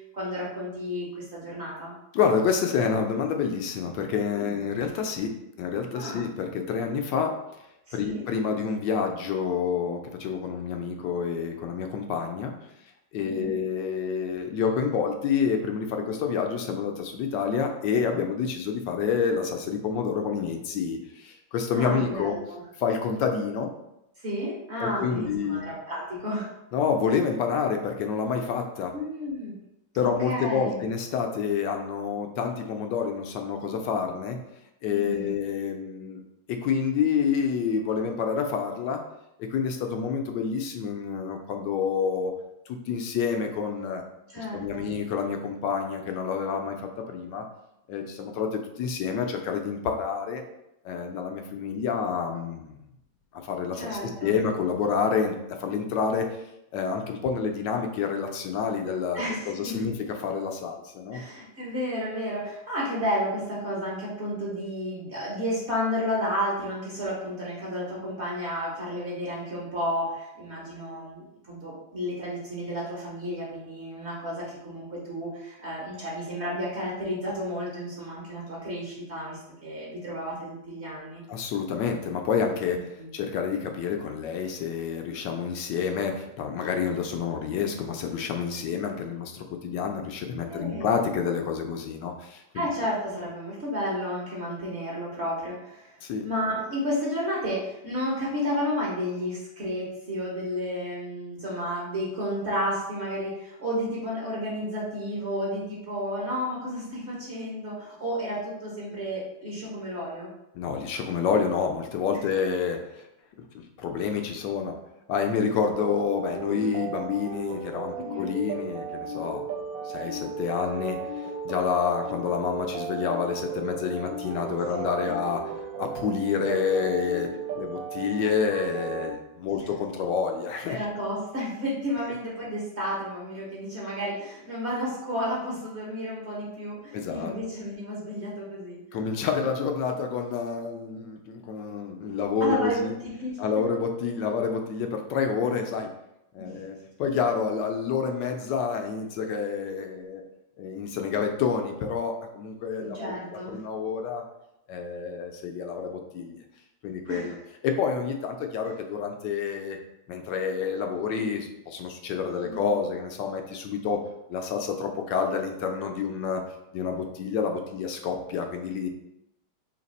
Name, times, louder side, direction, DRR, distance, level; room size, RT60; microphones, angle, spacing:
voice 1, 0.0-1.9 5.9-6.3 7.9-8.3 13.2-13.6 21.7-22.6 24.2-26.5 28.9-29.5 30.3-30.8 34.9-35.3 44.3-44.9 53.8-54.4 59.1-59.9 61.1-81.2 82.7-83.1 90.5-91.0 92.5-96.0 96.2-110.3 118.0-118.3 129.5-129.6 130.7-138.8 142.4-142.8 143.2-143.3 146.4-146.6 152.8-153.6 157.1-157.4 158.6-158.7 162.4-162.7, equal, 45° right, -5 dB, 0.9 m, -32 dB
voice 2, 2.1-7.4 7.9-12.5 13.1-22.4 22.8-23.7 24.8-25.7 26.7-28.9 30.0-34.4 34.8-36.2 36.5-39.0 39.4-42.3 42.7-44.0 44.4-47.5 47.9-50.4 50.8-52.8 53.3-56.4 56.7-59.9 60.2-61.2 81.3-92.7 96.0-96.3 110.6-113.1 113.5-114.8 115.1-119.4 119.8-125.5 125.8-130.8 136.9-137.3 138.9-143.0 143.4-145.9 146.3-150.2 150.6-153.0 153.3-154.2 154.7-156.4 156.8-157.3 157.6-159.8 160.1-164.0 164.3-166.4 166.7-168.9, left 6 dB, 75° left, 4 dB, 1.1 m, -28 dB
sound 1, 115.7-129.1, right 4 dB, 70° right, 1.2 m, -35 dB
3.3 x 2.9 x 4.1 m, 0.85 s
omnidirectional pair, 2.2 m